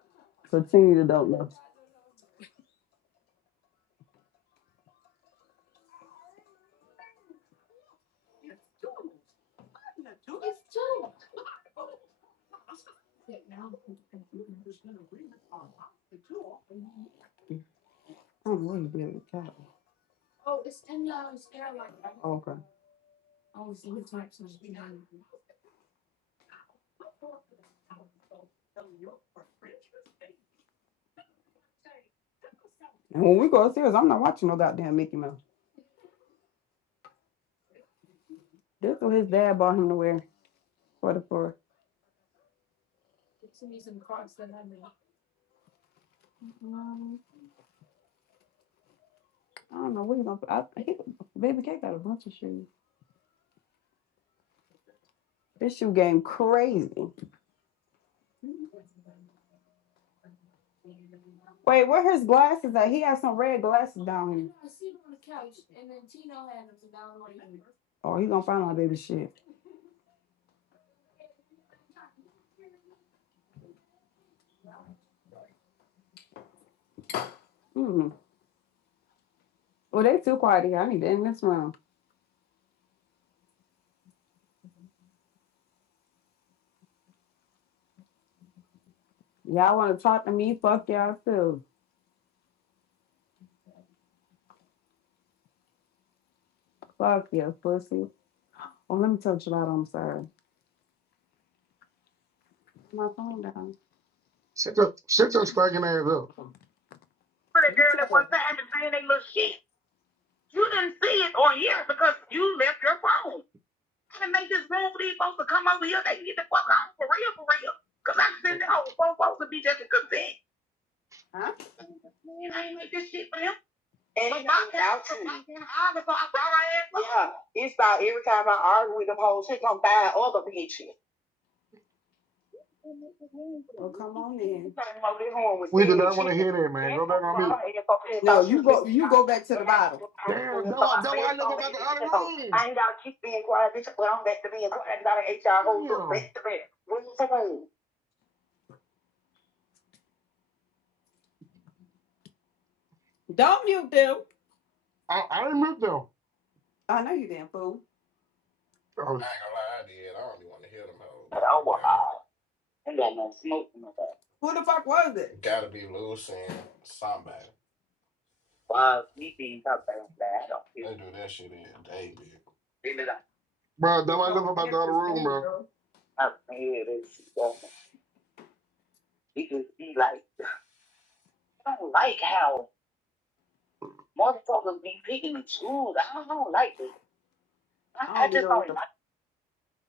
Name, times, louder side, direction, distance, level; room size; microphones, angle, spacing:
voice 1, 0.5-1.7 5.9-6.2 7.0-7.1 8.4-8.5 8.8-9.0 9.8-12.0 13.3-13.8 14.1-15.0 15.5-15.9 16.3-17.1 17.5-17.6 18.5-19.5 20.5-22.6 23.5-25.0 26.5-26.6 27.0-27.4 28.8-29.1 29.6-29.8 31.9-32.0 33.1-35.4 38.8-40.2 41.0-41.5 43.6-44.8 46.4-47.2 49.7-51.0 51.4-52.7 55.6-57.1 58.4-58.7 61.7-65.0 65.3-65.5 65.8-66.6 66.9-67.6 68.0-69.3 72.0-72.1 74.7-74.8 75.4-75.5 76.4-76.5 77.1-77.4 77.8-78.2 79.9-81.7 89.5-91.6 97.0-98.1 98.6-100.3 102.9-103.7 108.1-108.2 121.3-121.7 133.8-134.7 138.2-140.0 153.3-154.2 156.9-157.8 164.4-165.3 166.5-166.7 174.3-175.6 188.1-188.9, left 12 dB, 70° left, 0.4 m, -26 dB
voice 2, 104.6-106.3 121.1-121.2 135.7-137.5 140.3-142.6 145.8-146.2 155.1-156.0 159.0-159.2 173.8-175.4 183.8-183.9, right 3 dB, 20° right, 0.7 m, -26 dB
voice 3, 107.5-109.6 110.5-113.4 114.1-117.8 118.0-120.4 122.3-123.6 124.2-130.9 132.8-133.1 133.3-134.0 134.4-136.3 136.8-138.5 139.0-139.1 139.7-139.8 140.2-141.7 142.0-147.6 161.3-162.2 162.9-164.1 168.7-170.8 172.8-173.2 176.2-177.0 177.4-177.5 179.4-180.6 181.7-182.6 184.2-186.9 188.0-188.9, left 1 dB, 10° left, 0.3 m, -27 dB
voice 4, 159.2-161.5 161.7-162.0 165.4-167.5 170.8-172.4 177.2-177.9, left 3 dB, 45° left, 2.8 m, -38 dB
5.2 x 2.3 x 3.9 m
cardioid pair, 110°, 17 cm